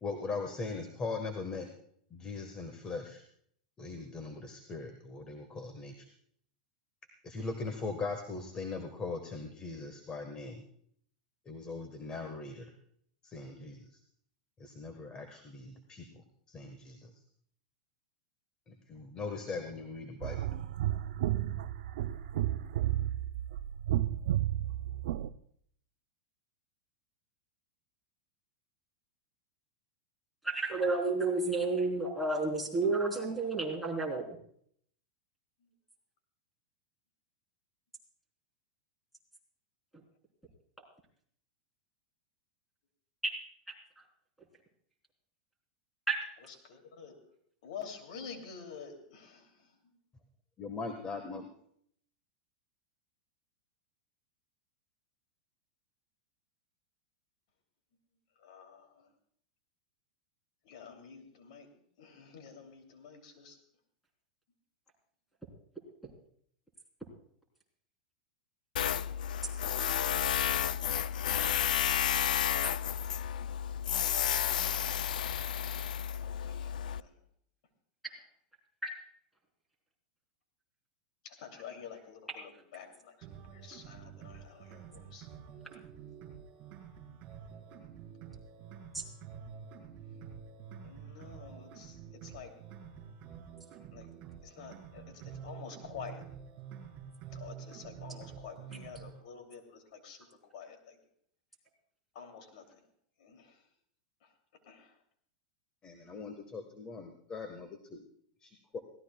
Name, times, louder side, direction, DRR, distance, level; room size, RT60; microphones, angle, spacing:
voice 1, 0.0-1.7 2.1-3.2 3.8-6.1 7.2-10.6 11.4-12.7 13.2-13.8 14.6-17.1 18.7-20.6 50.6-51.5 105.8-108.0 108.4-108.8, left 4 dB, 20° left, 6 dB, 1.4 m, -40 dB
sound 1, 20.2-25.3, right 12 dB, 75° right, 0.6 m, -32 dB
voice 2, 30.4-34.4 43.2-43.3 46.1-46.2 88.9-89.0, right 3 dB, ahead, 1 dB, 3.6 m, -31 dB
voice 3, 46.4-47.2 47.6-49.6 58.4-59.1 60.6-61.7 62.0-63.6 69.1-70.6 76.0-77.1 81.2-85.3 90.8-92.0 92.2-92.5 93.9-94.1 94.4-96.2 97.3-100.2 100.4-101.0 102.1-102.8 103.2-103.6 104.7-104.9, left 6 dB, 65° left, 5 dB, 2.9 m, -49 dB
Tools, 68.8-77.0, left 9 dB, 90° left, 0.4 m, -31 dB
sound 2, 83.2-99.2, right 7 dB, 40° right, 4.4 m, -48 dB
22.5 x 17.0 x 2.3 m, 0.64 s
supercardioid pair, 140°, 4 cm